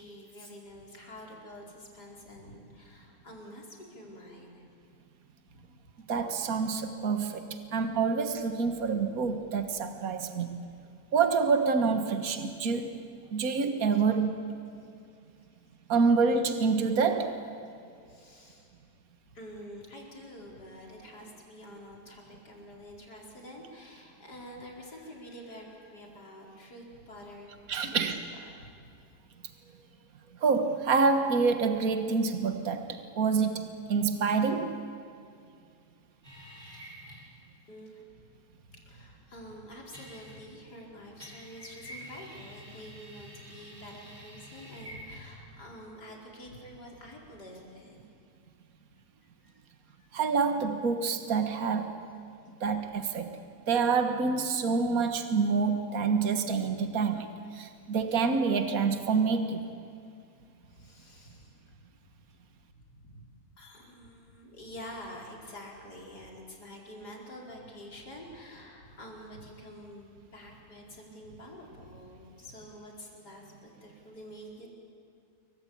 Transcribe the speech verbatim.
He really knows how to build suspense and unmess with your mind. That sounds perfect. I'm always looking for a book that surprises me. What about the non-fiction? Do, do you ever indulge into that? Mm, I do, but it has to be on a topic I'm really interested in. And I recently read a biography about Ruth Bader Ginsburg. Oh, I have heard a great things about that. Was it inspiring? Um, absolutely, her life story is just incredible. It made me want to be a better person and um, advocate for what I believe in. I love the books that have that effect. They have been so much more than just an entertainment. They can be a transformative. Yeah, exactly. And it's like a mental vacation, um, but you come back with something valuable. So, what's the last book that really made you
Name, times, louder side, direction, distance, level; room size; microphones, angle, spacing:
voice 1, 0.0-4.7 5.5-5.6 6.6-6.7 14.7-14.9 18.0-18.7 19.3-27.5 27.8-28.9 37.7-38.2 38.6-48.1 49.4-49.7 50.0-50.3 52.3-52.7 60.6-61.8 63.0-63.2 63.6-74.7, equal, 90° left, 5.3 m, -48 dB
voice 2, 6.1-10.7 11.1-13.0 13.3-14.4 15.9-17.5 27.7-28.2 30.4-34.8 50.1-52.0 52.6-53.4 53.7-59.7, right 5 dB, 65° right, 1.9 m, -27 dB
sound 1, 36.2-37.3 39.9-40.7 41.2-45.4, equal, 30° right, 7.7 m, -48 dB
28.0 x 24.0 x 8.7 m
omnidirectional pair, 1.7 m